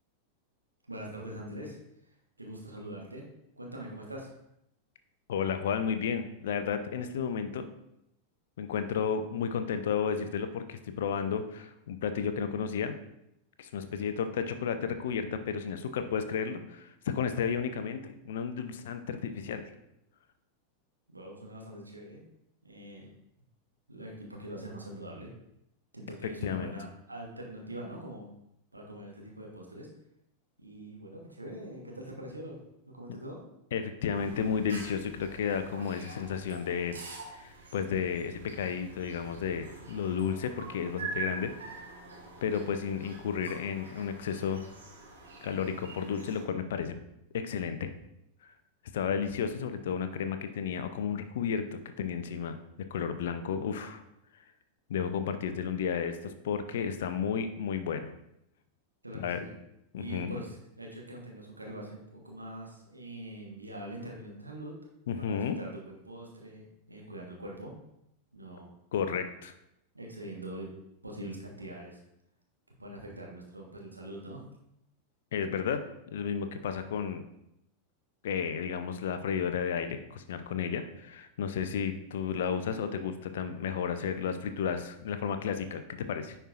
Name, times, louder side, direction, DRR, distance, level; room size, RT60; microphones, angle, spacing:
voice 1, 0.9-1.8 2.4-3.3 3.6-4.3 21.1-22.2 22.6-23.1 23.9-25.3 25.9-28.3 28.7-29.9 30.6-32.6 32.9-33.4 59.0-59.5 60.0-64.7 65.2-67.7 68.3-68.7 69.9-70.7 71.0-72.0 72.8-74.5, right 1 dB, 85° right, -1 dB, 1.2 m, -43 dB
voice 2, 5.3-7.7 8.6-13.0 13.6-19.6 26.2-26.7 33.7-37.0 37.3-41.8 42.4-44.6 45.4-47.0 47.3-47.9 48.9-52.6 52.9-54.0 54.9-58.1 59.1-59.4 59.9-60.4 65.1-65.6 68.9-69.5 75.3-77.2 78.2-86.4, left 7 dB, 60° left, 9 dB, 0.5 m, -32 dB
sound 1, 34.1-46.5, right 3 dB, 65° right, 1.4 m, -45 dB
9.9 x 4.5 x 2.5 m, 0.81 s
figure-of-eight pair, 90°, 0 cm